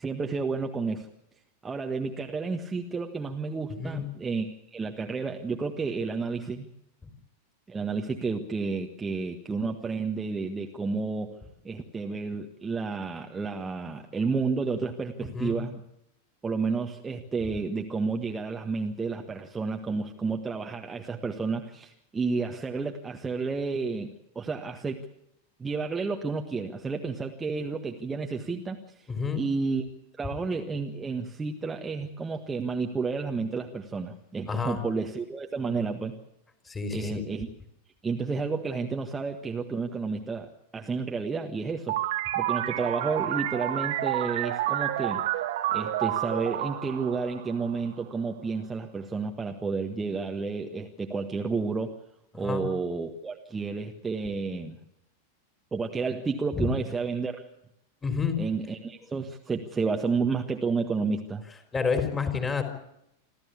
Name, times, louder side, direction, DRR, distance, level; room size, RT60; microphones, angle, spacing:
voice 1, 0.0-1.1 1.6-6.7 7.7-11.4 11.6-15.8 16.4-25.0 25.6-28.8 29.3-29.9 30.2-36.2 36.9-37.5 38.0-42.0 42.3-45.2 45.7-52.0 52.3-54.8 55.7-57.4 58.4-61.4, right 4 dB, 15° right, 3 dB, 1.6 m, -31 dB
voice 2, 29.1-29.4 34.5-34.8 36.6-37.3 52.3-52.6 56.5-56.7 58.0-58.4 61.7-62.6, left 5 dB, 15° left, 7 dB, 4.3 m, -29 dB
sound 1, 41.9-48.1, right 13 dB, 55° right, 2.0 m, -30 dB
27.0 x 14.0 x 8.4 m, 0.78 s
figure-of-eight pair, 90°, 0 cm